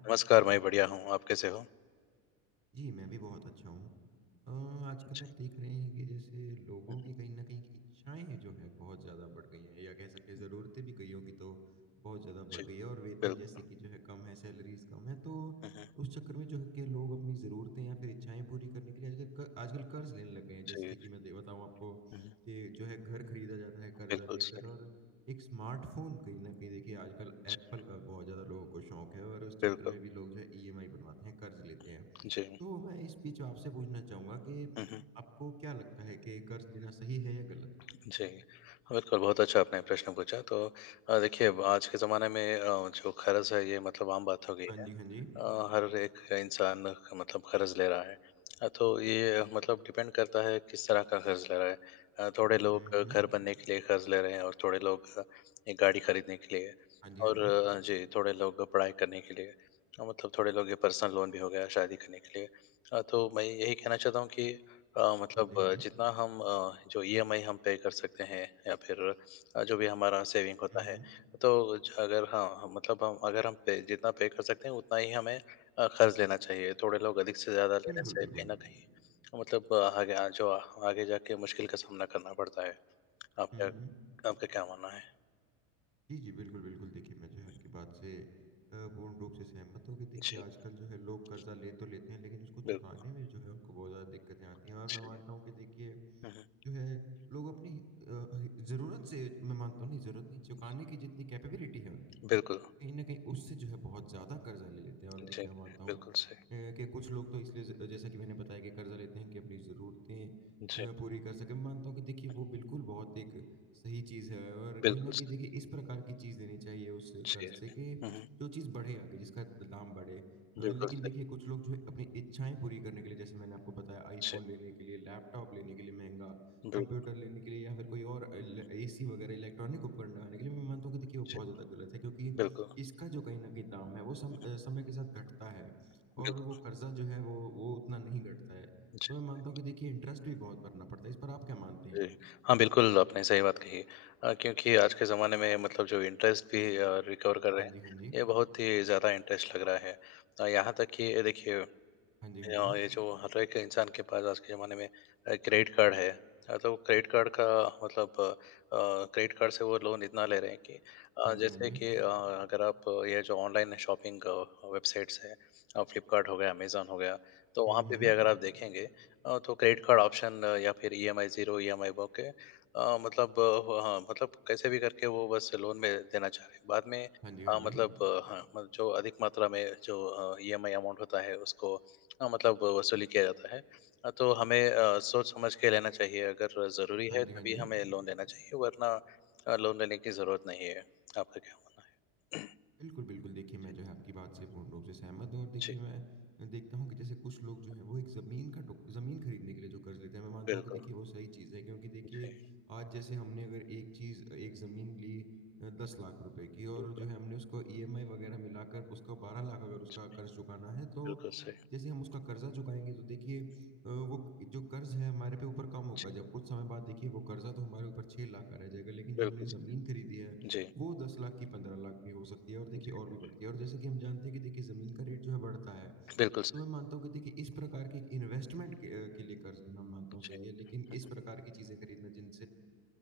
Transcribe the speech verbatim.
नमस्कार, मैं बढ़िया हूँ, आप कैसे हो? जी, मैं भी बहुत अच्छा हूँ। अ, आजकल आप जी, देख रहे हैं कि जैसे हुँ, लोगों की कहीं न कहीं की इच्छाएँ जो हैं बहुत ज़्यादा बढ़ गई हैं या कह सकते हैं ज़रूरतें भी कइयों की तो बहुत ज़्यादा बढ़ जी, गई है और वेतन जैसे बिल्कुल। कि जो है कम है, सैलरीज़ कम है, तो हुँ, हुँ, उस चक्कर में जो है कि लोग अपनी ज़रूरतें या फिर इच्छाएँ पूरी करने के लिए आजकल क आजकल कर्ज़ लेने लग गए हैं। जी, जैसे कि मैं दे बताऊँ आपको हुँ, हुँ, कि जो है घर खरीदा जाता है कर्ज़ा बिल्कुल लेकर सही। और एक स्मार्टफ़ोन कहीं न कहीं देखिए आजकल जी, एप्पल का बहुत ज़्यादा लोगों को शौक है और उस चक्कर बिल्कुल। में भी लोग जो है ईएमआई बनवाते हैं, कर्ज़ लेते हैं। जी, तो मैं इस बीच आपसे पूछना चाहूँगा कि हुँ, हुँ, आपको क्या लगता है कि कर्ज़ लेना सही है या गलत? जी। बिल्कुल, बहुत अच्छा आपने प्रश्न पूछा तो अ, देखिए आज के ज़माने में अ, जो कर्ज़ है ये मतलब आम बात हो गई हाँ है। जी, हाँ जी। अ, हर एक इंसान मतलब कर्ज़ ले रहा है। अ, तो ये मतलब डिपेंड करता है किस तरह का कर्ज़ ले रहा है। अ, थोड़े हुँ, हुँ, लोग हुँ। घर बनने के लिए कर्ज़ ले रहे हैं और थोड़े लोग अ, एक गाड़ी खरीदने के लिए हाँ जी, हाँ और जी। अ, जी, थोड़े लोग पढ़ाई करने के लिए अ, मतलब थोड़े लोग ये पर्सनल लोन भी हो गया शादी करने के लिए। अ, तो मैं यही कहना चाहता हूँ कि अ, हाँ मतलब जी, हाँ अ, जी। जितना हम अ, जो ईएमआई हम पे कर सकते हैं या फिर अ, जो भी हमारा सेविंग हुँ, होता है, हुँ। तो ज अगर हाँ, हम मतलब हम अगर हम पे जितना पे कर सकते हैं उतना ही हमें अ, कर्ज़ लेना चाहिए। थोड़े लोग अधिक से ज़्यादा लेने बिल्कुल, से कहीं बिल्कुल। न कहीं मतलब अ, आगे आ जो आगे जाके मुश्किल का सामना करना पड़ता है। हुँ, आपका हुँ। आपका क्या मानना है? जी, जी। बिल्कुल, बिल्कुल। देखिए, मैं जो है आपकी बात से अ, पूर्ण रूप से सहमत हूँ कि देखिए जी, आजकल जो है लोग कर्ज़ा ले तो लेते हैं लेकिन उसको बिल्कुल। चुकाने में जो है उनको बहुत ज़्यादा दिक्कतें आती हैं और मैं जी। मानता हूँ कि देखिए हुँ, हुँ। जो है लोग अपनी अ, ज़रूरत से मैं मानता हूँ नहीं ज़रूरत नहीं चुकाने की जितनी कैपेबिलिटी है उनकी, बिल्कुल। कहीं न कहीं उससे जो है बहुत ज़्यादा कर्ज़ा ले लेते हैं और जी, देखिए मैं मानता हूँ बिल्कुल सही। अ, कि कुछ लोग तो इसलिए ज जैसा कि मैंने बताया कि कर्ज़ा लेते हैं कि अपनी ज़रूरतें जी, अ, पूरी कर सकें। मैं मानता हूँ कि देखिए वो बिल्कुल बहुत एक सही चीज़ है और कहीं बिल्कुल न कहीं सही। देखिए इस प्रकार की चीज़ लेनी चाहिए उस जी। कर्ज़ से कि हुँ, हुँ। जो चीज़ बढ़े आगे, जिसका दाम बढ़े। अ, बिल्कुल लेकिन सही। देखिए कुछ लोग जो है अपनी इच्छाएँ पूरी करने के लिए जैसे मैंने आपको बताया जी, आईफ़ोन लेने के लिए, लैपटॉप लेने के लिए महँगा, बिल्कुल। कंप्यूटर लेने के लिए या फिर कोई और एल एसी वग़ैरह इलेक्ट्रॉनिक उपकरण लगाने के लिए मैं मानता हूँ कि देखिए वो जी, बहुत ज़्यादा गलत है क्योंकि बिल्कुल। इसका जो कहीं न कहीं दाम है वो सम हुँ, हुँ। अ, समय के साथ घटता है और वो बिल्कुल। कर्ज़ा जो है वो वो उतना नहीं घटता है। जी। तो मैं मानता हूँ कि देखिए इंटरेस्ट भी बहुत भरना पड़ता है। इस पर आप क्या मानते हैं? जी। हाँ, बिल्कुल आपने सही बात कही। अ, क्योंकि आज के ज़माने में मतलब जो इंटरेस्ट भी अ, रिकवर कर रहे हाँ हैं, जी, हाँ जी। ये बहुत ही ज़्यादा इंटरेस्ट लग रहा है। अ, यहाँ तक कि ये देखिए हाँ जी, हाँ जी। अ, ये जो हर एक इंसान के पास आज के ज़माने में अ, क्रेडिट कार्ड है। अ, तो क्रेडिट कार्ड का मतलब अ, क्रेडिट कार्ड से वो लोन इतना ले रहे हैं कि हाँ अ, जी, हाँ जैसे जी। कि अ, अगर आप ये जो ऑनलाइन शॉपिंग अ, वेबसाइट्स हैं अ, फ्लिपकार्ट हो गया, अमेज़न हो गया, तो हुँ, वहाँ पे भी हुँ। अगर आप देखेंगे अ, तो क्रेडिट कार्ड ऑप्शन या फिर ईएमआई ज़ीरो ईएमआई बोल के अ, मतलब अ, हाँ, मतलब कैसे भी करके वो बस लोन में देना चाह रहे हैं। बाद में हाँ जी, हाँ अ, जी। मतलब अ, हाँ, मतलब जो अधिक मात्रा में जो अ, ईएमआई अमाउंट होता है उसको अ, मतलब वसूली किया जाता है। अ, तो हमें अ, सोच समझ के लेना चाहिए, अगर ज़रूरी हाँ है जी, हाँ तभी जी। हमें लोन लेना चाहिए वरना अ, लोन लेने की ज़रूरत नहीं है। आपका क्या मानना है? बिल्कुल, बिल्कुल। देखिए, मैं जो है आपकी बात से पूर्ण रूप से सहमत हूँ और जी, देखिए मैं देखता हूँ कि जैसे कुछ लोग जो हैं वो एक ज़मीन का टुक ज़मीन खरीदने के लिए जो कर्ज़ लेते हैं, मैं मानता हूँ कि बिल्कुल। देखिए वो सही चीज़ है क्योंकि देखिए जी, आज जैसे हमने अगर एक चीज़ एक ज़मीन ली अ, दस लाख रुपए की और जो बिल्कुल। है हमने उसको ईएमआई वग़ैरह मिलाकर उसको बारह लाख अगर उसका जी, कर्ज़ चुकाना है, तो बिल्कुल सही। जैसे हम उसका कर्ज़ा चुकाएँगे तो देखिए अ, वो क जो कर्ज़ है हमारे पे ऊपर कम होगा। जी, जब कुछ समय बाद देखिए वो कर्ज़ा तो हमारे ऊपर छह लाख का रह जाएगा, लेकिन जो हमने बिल्कुल सही। ज़मीन खरीदी है जी, वो दस लाख की पंद्रह लाख भी हो सकती है और देखिए जी, और भी बढ़ती है और जैसा कि हम जानते हैं कि देखिए ज़मीन का रेट जो है बढ़ता है। बिल्कुल तो मैं सही। मानता हूँ कि देखिए इस प्रकार के एक इन्वेस्टमेंट के अ, के लिए कर्ज़ लेना मैं मानता हूँ जी, सही है, लेकिन हुँ, इस हुँ। प्रकार की चीज़ें खरीदना जिनसे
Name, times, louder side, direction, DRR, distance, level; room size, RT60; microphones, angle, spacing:
voice 1, 0.1-1.7 12.5-12.7 13.2-13.4 15.8-15.9 20.7-20.9 22.1-22.2 24.1-24.5 29.6-29.8 32.2-32.6 34.8-35.0 38.1-44.9 45.4-48.2 48.6-56.7 57.2-59.5 60.0-62.5 62.9-64.6 64.9-78.6 79.3-82.7 83.4-83.7 84.2-85.1 90.2-90.4 92.6-92.8 94.9-95.0 96.2-96.4 102.2-102.7 105.3-105.5 105.9-106.3 110.7-110.9 114.8-115.2 117.2-117.6 118.0-118.3 120.6-120.9 124.2-124.4 126.6-126.9 132.4-132.7 136.2-136.3 139.0-139.1 141.9-147.7 148.1-151.7 152.4-154.9 155.3-156.2 156.5-165.4 165.7-167.2 167.5-177.1 177.5-181.8 182.2-183.6 184.0-189.2 189.5-190.8 191.1-191.5 192.3-192.5 195.6-195.7 200.5-200.8 206.8-206.9 211.1-211.4 219.2-219.3 220.4-220.7 226.2-226.5 230.3-230.4, left 21 dB, 85° left, 22 dB, 0.6 m, -32 dB
voice 2, 2.7-3.9 4.5-11.6 12.0-15.6 16.0-24.9 25.3-32.1 32.6-34.7 35.1-37.7 44.7-45.3 52.7-53.2 57.0-57.5 65.4-65.8 70.7-71.1 77.9-78.6 83.5-83.9 86.1-88.3 88.7-96.0 96.6-97.0 97.3-102.1 102.8-106.0 106.5-110.3 110.7-113.4 113.7-118.0 118.4-120.2 120.6-126.3 126.7-132.4 132.8-135.7 136.2-138.7 139.1-142.0 147.6-148.2 152.2-152.8 161.2-161.8 167.7-168.1 177.2-177.8 187.1-187.7 192.8-196.0 196.4-202.3 202.7-205.3 205.6-211.2 211.7-220.4 220.7-226.1 226.5-232.5, right 4 dB, 30° right, 7 dB, 3.2 m, -44 dB
25.0 x 18.5 x 9.5 m, 2.2 s
supercardioid pair, 120°, 42 cm